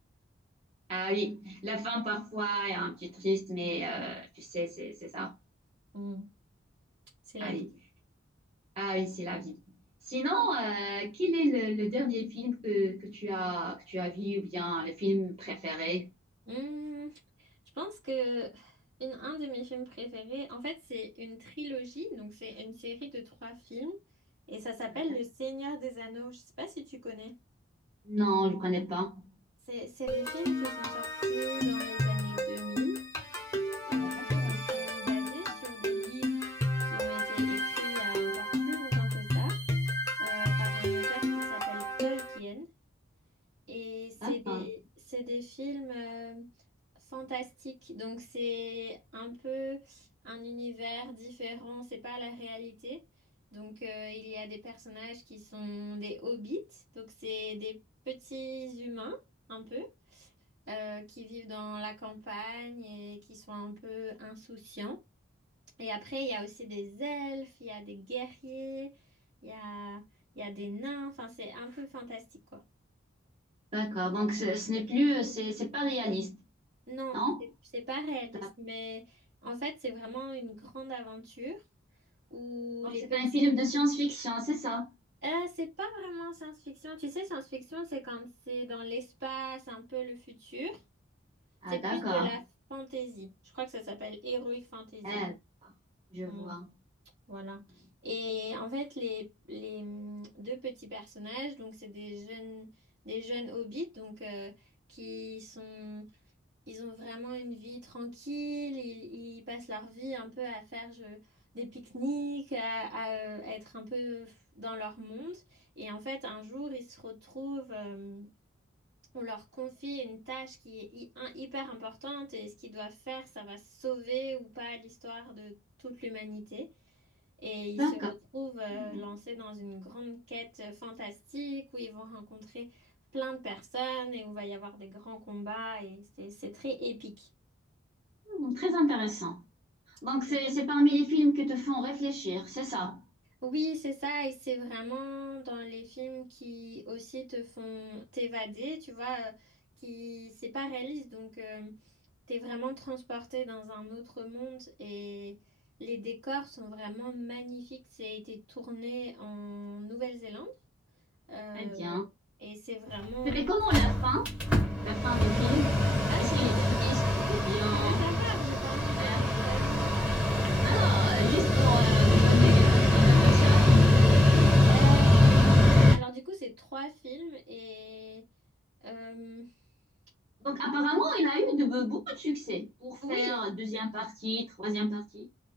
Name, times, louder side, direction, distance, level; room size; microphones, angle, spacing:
voice 1, 0.9-5.3 7.4-7.7 8.8-9.6 10.1-16.1 28.1-29.2 34.0-34.6 44.2-44.6 73.7-76.4 77.1-77.4 78.4-78.5 82.8-84.9 91.6-92.3 95.0-95.3 95.6-95.7 96.1-96.7 127.8-128.1 128.7-129.0 138.3-139.4 140.0-143.0 161.5-162.0 163.2-164.3 164.8-165.8 166.2-168.0 169.0-169.3 170.6-173.9 180.4-185.3, equal, 30° right, 2.0 m, -31 dB
voice 2, 5.9-6.3 7.3-7.7 16.5-17.5 17.7-24.0 24.5-27.4 29.7-33.0 33.9-36.5 36.8-39.9 40.2-42.7 43.7-44.8 45.1-46.5 47.1-53.0 53.5-59.2 59.5-60.3 60.7-65.0 65.8-69.0 69.4-70.0 70.3-72.3 72.5-72.6 76.9-77.2 77.7-81.6 82.3-83.6 85.2-90.8 91.7-92.4 92.7-95.2 96.3-96.6 97.3-97.7 98.0-102.7 103.0-104.5 104.9-106.1 106.7-111.2 111.5-118.3 119.1-125.6 125.8-126.7 127.4-137.3 140.3-140.4 143.4-149.5 149.8-151.7 152.3-155.4 155.8-160.6 161.3-162.1 162.4-163.5 166.1-166.6 167.7-169.9 172.1-172.6 174.3-175.6 175.9-178.2 178.8-179.5 183.0-183.4, equal, 55° right, 3.6 m, -39 dB
sound 1, 30.1-42.4, left 1 dB, 15° left, 1.3 m, -32 dB
Mechanical fan, 162.9-163.0 163.3-163.4 163.6-176.0, left 1 dB, 5° right, 1.6 m, -23 dB
6.6 x 3.1 x 2.5 m
head